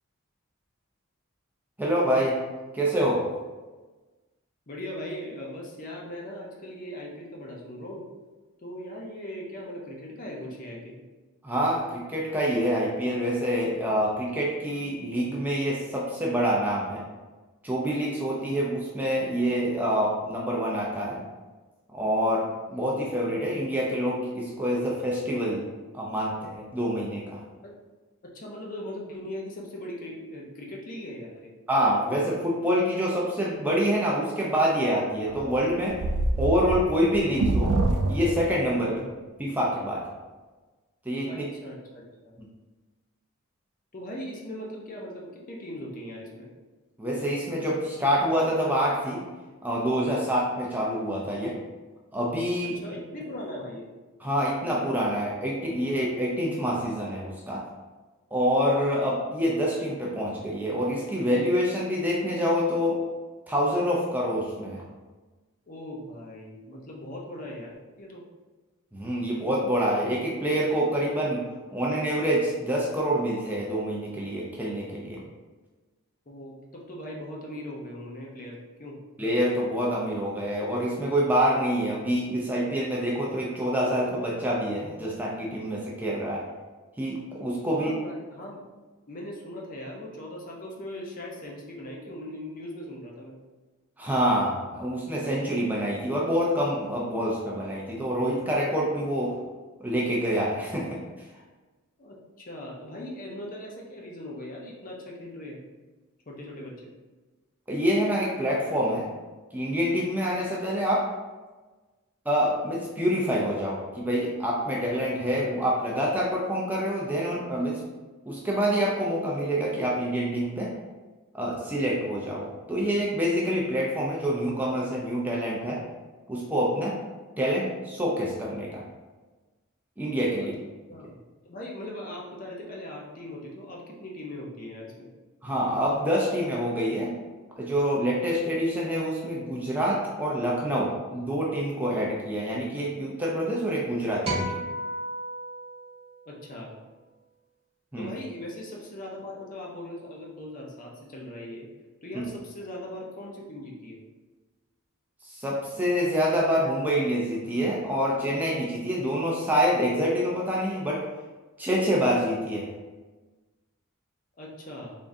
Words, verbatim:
Hello भाई। कैसे हो? बढ़िया भाई। अ, बस यार मैं ना आजकल ये आईपीएल का बड़ा सुन रहा हूँ। तो यार ये क्या मतलब क्रिकेट का है कुछ ये आईपीएल? हाँ, क्रिकेट का ही है आईपीएल। वैसे अ, क्रिकेट की लीग में ये सबसे बड़ा नाम है। जो भी लीग्स होती है उसमें ये नंबर वन आता है। और बहुत ही फेवरेट है। इंडिया के लोग इसको एज अ फेस्टिवल मानते हैं, दो महीने का। अ- अच्छा, मतलब मतलब दुनिया की सबसे बड़ी क्रिक, क्रिकेट लीग है यार ये। हाँ, वैसे फुटबॉल की जो सबसे बड़ी है ना, उसके बाद ये आती है। तो वर्ल्ड में ओवरऑल कोई भी लीग्स हो, ये सेकंड नंबर पे, फीफा के बाद। तो ये इतनी। अच्छा अच्छा अच्छा। तो भाई इसमें मतलब क्या मतलब कितनी टीम्स होती हैं यार इसमें? वैसे इसमें जब स्टार्ट हुआ था तब आठ थी। दो हजार सात में चालू हुआ था ये। अभी। अच्छा, इतनी पुराना है भाई ये। हाँ, इतना पुराना है। एट्टी ये एटीनवा सीजन है उसका। और अब ये दस टीम पे पहुंच गई है, और इसकी वैल्यूएशन भी देखने जाओ तो थाउजेंड ऑफ करोड़ में है। ओ भाई, मतलब बहुत बड़ा है यार ये तो। हम्म ये बहुत बड़ा है। एक एक प्लेयर को करीबन ऑन एन एवरेज दस करोड़ मिलते हैं दो महीने के लिए खेलने के लिए। ओ तब तो भाई बहुत अमीर हो गए होंगे प्लेयर, क्यों? प्लेयर तो बहुत अमीर हो गए हैं, और इसमें कोई बार नहीं है। अभी इस आईपीएल में देखो तो एक चौदह साल का बच्चा भी है, राजस्थान की टीम में से खेल रहा है। ही उसको भी। हाँ अरे हाँ, मैंने सुना था यार वो चौदह साल का उसने शायद सेंचुरी बनाई, क्यों मैंने न्यूज़ में सुन रहा था मैं। हाँ, उसने सेंचुरी बनाई थी, और बहुत कम बॉल्स पे बनाई थी। तो रोहित का रिकॉर्ड भी वो लेके गया है। अच्छा तो भाई ए, मतलब ऐसा क्या रीजन होगा यार इतना अच्छा खेल रहे हैं छोटे छोटे बच्चे? ये है ना, एक प्लेटफॉर्म है कि इंडियन टीम में आने से पहले आप मीन्स प्यूरिफाई हो जाओ कि भाई आप में टैलेंट है, वो आप लगातार परफॉर्म कर रहे हो, देन मीन्स उसके बाद ही आपको मौका मिलेगा कि आप इंडियन टीम पे सिलेक्ट हो जाओ। तो ये एक बेसिकली प्लेटफॉर्म है जो न्यू कमर्स है, न्यू टैलेंट है, उसको अपना टैलेंट शोकेस करने का, इंडिया के लिए। अच्छा तो भाई मतलब आप बता रहे थे पहले आठ टीम होती तो अब कितनी टीमें होती हैं यार इसमें? हाँ, अब दस टीमें हो गई है। जो लेटेस्ट एडिशन है उसमें गुजरात और लखनऊ दो टीम को ऐड किया है, यानी कि एक उत्तर प्रदेश और एक गुजरात की टीम। अच्छा तो हम्म भाई वैसे सबसे ज्यादा बार मतलब आप बोल रहे हो अगर दो हज़ार सात से चल रहा है ये, तो यार हम्म सबसे ज्यादा बार कौन सी टीम जीती है? सबसे ज्यादा बार मुंबई इंडियंस जीती है, और चेन्नई भी जीती है। दोनों शायद एग्जैक्टली तो पता नहीं, बट छह छह बार जीती है। अच्छा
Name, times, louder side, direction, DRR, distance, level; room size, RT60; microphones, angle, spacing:
voice 1, 1.8-2.4 2.7-3.2 11.4-17.0 17.6-21.2 21.9-25.7 25.9-27.4 31.7-36.0 36.4-37.8 38.1-38.9 39.4-40.0 41.1-41.5 47.0-49.2 49.6-51.6 52.1-52.8 54.2-57.6 58.3-63.0 63.5-64.8 68.9-75.2 79.2-86.4 87.0-87.9 94.0-99.3 99.8-101.0 107.7-109.1 109.5-111.0 112.3-117.8 118.3-120.8 121.3-125.8 126.3-127.0 127.4-128.8 130.0-130.5 135.4-137.2 137.6-144.6 147.9-148.1 155.2-161.0 161.6-162.7, equal, 10° right, -4 dB, 0.5 m, -26 dB
voice 2, 4.7-8.0 8.6-11.0 27.6-27.7 28.3-31.5 38.8-39.1 41.2-42.3 43.9-46.5 52.8-53.8 65.7-68.2 76.3-78.9 87.7-88.6 89.1-93.3 102.0-105.6 106.3-106.9 130.4-130.5 130.9-131.2 131.4-135.1 146.3-146.7 148.0-151.7 152.0-154.0 164.4-164.9, left 1 dB, 40° left, -2 dB, 0.6 m, -39 dB
sound 1, 35.3-38.7, right 2 dB, 85° right, 0.4 m, -26 dB
sound 2, 144.3-146.7, right 1 dB, 30° right, 1.0 m, -34 dB
3.6 x 3.5 x 2.6 m, 1.2 s
head